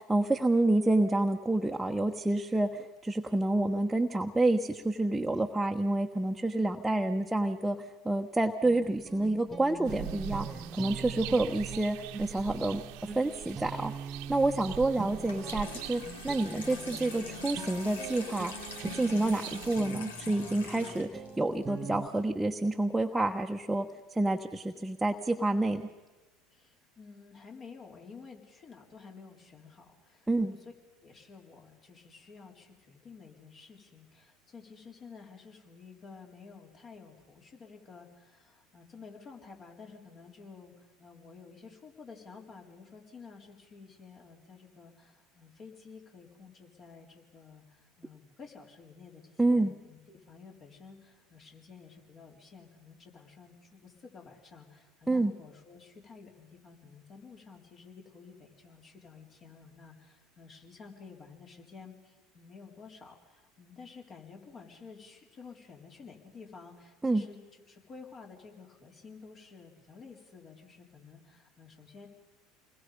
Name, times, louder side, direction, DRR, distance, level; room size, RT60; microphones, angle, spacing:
voice 1, 0.0-7.8 8.0-10.5 10.7-12.8 13.1-13.9 14.3-18.5 18.9-25.9 30.3-30.6 49.4-49.7 55.1-55.3 67.0-67.2, right 2 dB, 5° right, 1 dB, 1.2 m, -28 dB
sound 1, 8.6-22.1, right 5 dB, 25° right, 1.4 m, -43 dB
sound 2, 9.8-19.9, right 14 dB, 65° right, 1.1 m, -43 dB
Water tap faucet / Sink (filling or washing), 15.2-22.2, left 6 dB, 85° left, 1.7 m, -45 dB
voice 2, 26.5-30.7 31.0-72.1, left 5 dB, 40° left, 1 dB, 4.3 m, -52 dB
28.5 x 21.0 x 5.2 m, 1.2 s
hypercardioid pair, 80°, 0 cm